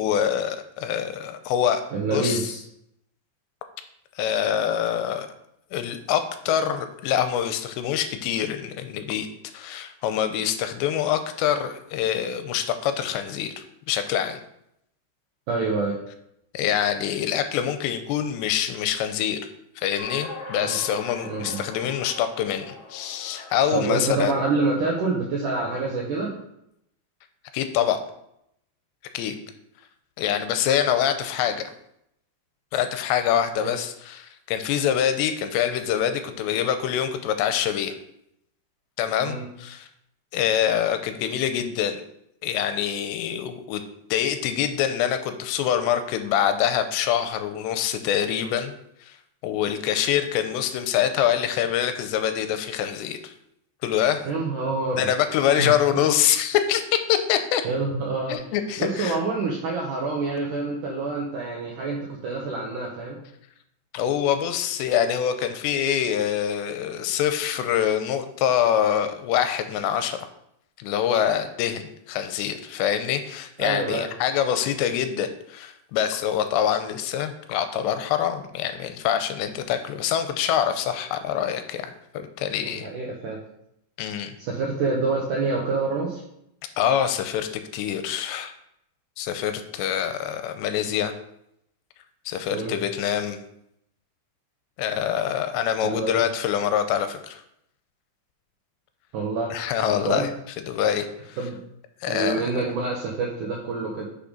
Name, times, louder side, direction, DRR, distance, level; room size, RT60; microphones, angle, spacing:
voice 1, 0.0-1.8 2.1-2.5 4.2-5.3 5.7-9.3 9.5-14.4 16.5-19.4 19.8-24.3 27.5-28.0 29.1-29.4 30.2-31.6 32.7-37.9 39.0-39.9 40.3-42.0 42.4-43.8 44.1-48.7 49.1-49.2 49.4-53.3 53.8-54.3 55.0-57.6 58.3-59.2 63.9-70.2 70.8-82.9 84.0-84.3 86.8-88.5 89.2-91.1 92.3-93.4 94.8-97.4 99.5-100.3 100.7-101.4 102.0-102.5, left 9 dB, 85° left, 9 dB, 2.8 m, -25 dB
voice 2, 1.9-2.6 15.5-16.0 20.6-20.8 21.2-21.6 23.7-26.3 33.6-33.7 39.2-39.5 54.2-55.1 55.6-56.1 57.6-58.5 58.8-63.2 73.6-74.1 82.6-83.4 84.4-86.2 92.5-92.8 95.8-96.2 99.1-99.5 100.0-100.3 101.4-101.6 102.1-104.1, right 3 dB, 90° right, -2 dB, 1.8 m, -27 dB
sound 1, 20.0-24.8, left 2 dB, 65° left, 1.2 m, -40 dB
6.7 x 5.2 x 5.2 m, 0.76 s
omnidirectional pair, 5.2 m